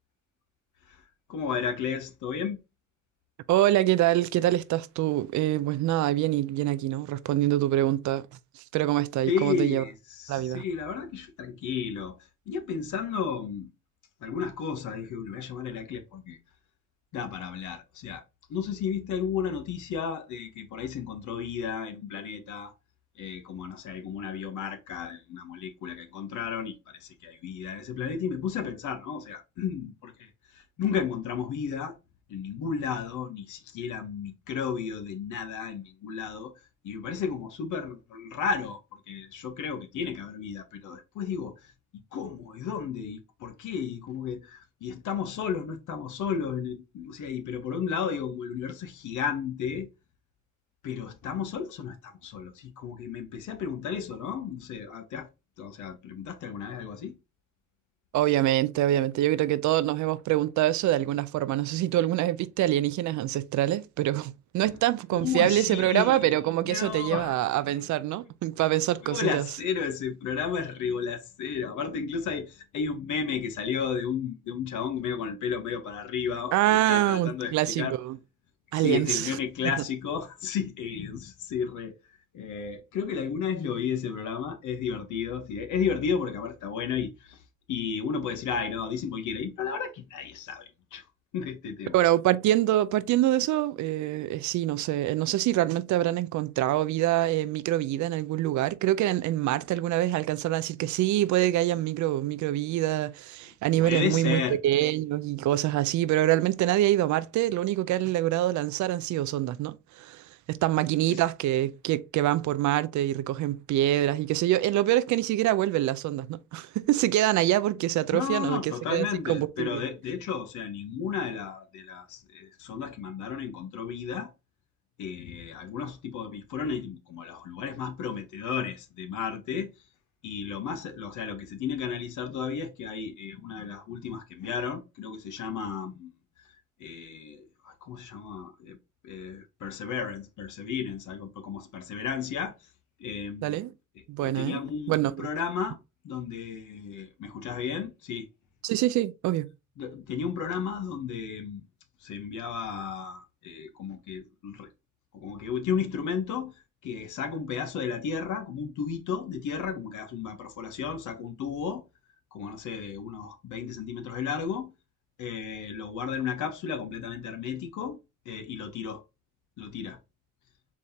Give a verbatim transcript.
¿Cómo va, Heracles? ¿Todo bien? Hola, ¿qué tal? ¿Qué tal estás tú? Eh, pues nada, bien y bien aquí, ¿no? Respondiendo a tu pregunta. Pero ¿cómo estás y cómo te lleva Sí, la vida? sí, la verdad que yo tranquilo. Venía pensando mm, algunas cosas. Dije, "Uy, le voy a llamar a Heracles porque da para hablar. O sea, no sé si viste alguna noticia de que por ahí se encontró vida en un planeta, eh, como no sé, hay como una biomarca de una molécula que encontraron y parece que hay vida en ese planeta. Y me puse a pensar, ¿no? O sea, porque nunca encontramos vida en ningún lado, ni siquiera microbio de nada en ningún lado. Y me parece como súper raro, porque yo creo que tiene que haber vida, pero después digo, ¿y cómo? ¿Y dónde? ¿Y por qué? Y como que y estamos solos, no estamos solos. en el- o sea, y- pero por un lado, digo, como el universo es gigante, pero ¿estamos solos o no estamos solos? Y como que me empecé a preguntar eso, ¿no? No sé, ah, ¿te has- o sea, ¿preguntaste alguna vez algo así? Obviamente, obviamente. Yo creo que todos nos hemos preguntado eso de alguna forma. No sé si tú alguna vez viste Alienígenas Ancestrales, pero no es tan Uy, confiable ese programa, pero sí, como que eso te no. lleva a, a pensar, ¿no? Para pensar cositas. Regolacero ese programa es regolacero. Aparte, incluso hay, hay un meme que salió de un, de un chabón medio con el pelo medio para arriba, tra- Ah, un tratando de explicar. clásico. Sí, el Aliens. meme clásico. Sí, aliens, sí, re. Eh, creo que alguna vez lo vi ese programa. Es divertido, sí. Es divertido porque aparte está bueno y, y uno puede decir, ay, no, dicen cualquiera. Y- Pero la verdad es que nadie sabe mucho de este tema. Bueno, partiendo, partiendo de eso, eh, eh, sí, no sé, no sé si realmente habrán encontrado vida, eh, microvida en algún lugar. Creo que en, en Marte alguna vez alcanzaron a decir que sí, puede que haya micro, microvida a niveles Puede muy, muy ser. pequeños y cosas así, pero realmente nadie ha ido a Marte. Lo único que han logrado lanzar han sido sondas, ¿no? Estas maquinitas que, que, que van por Marte y recogen piedras y qué sé yo. Eh, Lo peor es que ni siquiera vuelven las sondas, ¿no? Se quedan allá porque se No, atrofian no, o no, que se quedan sin totalmente. Pero combustible. de, de hecho, o sea, ninguna de, la- de las eh, sondas que mandaron encontró vida. Eh, algunos tipos de fueron el- como los lugares más prometedores de Marte. Y lo más, lo- o sea, lo que se tiene que analizar todavía es que hay eh, una de las últimas que enviaron, creo que se llama, eh, ay, ¿cómo se llama? Eh, eh, Perseverance, Perseverance, algo como perseverancia. eh, ¿Dale? que Buena, tenía ¿eh? un, un Bueno. programa donde, ¿me escuchás bien? Sí, Sí, sí, sí, obvio. de- tenía un programa donde mm, se enviaba eh, como que, re- como que tiene un instrumento que saca un pedazo de la tierra, como un tubito de tierra, como que hace una perforación, saca un tubo, como no sé, de unos veinte centímetros de largo, eh, lo guarda en una cápsula completamente hermético eh, y lo tiró, lo tira.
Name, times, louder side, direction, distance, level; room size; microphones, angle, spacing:
voice 1, 1.3-2.6 9.3-12.1 12.5-13.7 14.2-16.4 17.1-18.2 18.5-22.7 23.2-32.0 32.3-36.5 36.8-49.9 50.8-55.3 55.6-57.2 64.6-64.7 65.1-66.4 66.6-67.4 69.0-76.6 76.9-77.9 78.7-81.9 82.3-87.4 87.7-91.0 91.3-91.9 103.7-104.6 111.1-111.2 118.1-124.3 125.0-129.7 130.2-136.1 136.8-138.8 139.0-142.5 143.0-143.6 144.2-145.8 146.0-148.3 149.8-151.6 152.0-154.7 155.1-156.5 156.8-161.8 162.3-164.7 165.2-168.0 168.2-169.0 169.6-170.0, left 7 dB, 75° left, 1.0 m, -33 dB
voice 2, 3.5-8.3 8.6-9.8 10.3-10.6 58.1-69.5 76.5-78.2 78.7-79.3 91.9-119.8 143.4-143.7 144.1-144.6 144.9-145.1 148.6-149.5, right 14 dB, 75° right, 0.4 m, -25 dB
4.2 x 3.5 x 2.7 m
cardioid pair, 90°, 30 cm